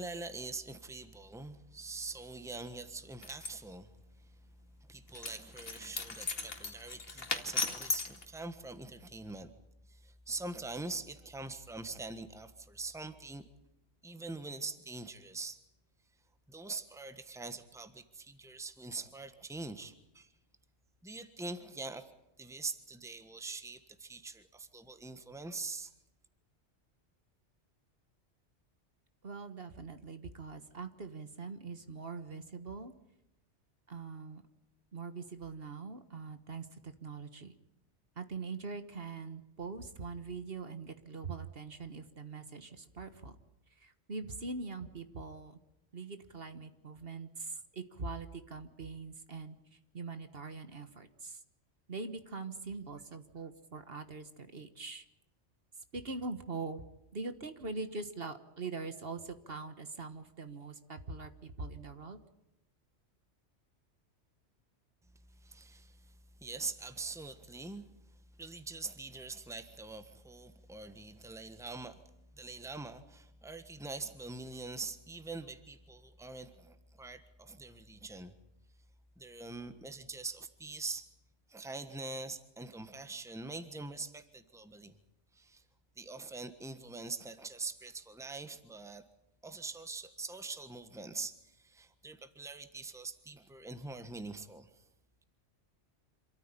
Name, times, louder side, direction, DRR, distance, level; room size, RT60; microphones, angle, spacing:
voice 1, 0.0-3.9 4.2-4.4 4.9-9.5 9.9-13.5 14.0-15.6 16.5-20.3 21.0-22.1 22.4-25.9 65.3-67.8 68.4-72.0 72.3-78.3 79.2-81.1 81.5-84.9 85.3-85.6 86.0-89.0 89.4-94.9, right 3 dB, 5° right, 9 dB, 1.3 m, -44 dB
sound 1, 3.2-3.5 5.1-8.2, left 3 dB, 55° left, 2.3 m, -37 dB
voice 2, 29.2-32.9 33.9-34.4 34.9-37.5 38.2-43.3 43.8-45.6 45.9-49.6 49.9-51.4 51.9-55.0 55.9-56.8 57.1-62.2, right 4 dB, 55° right, 10 dB, 1.5 m, -43 dB
27.0 x 14.0 x 10.0 m, 0.89 s
omnidirectional pair, 1.2 m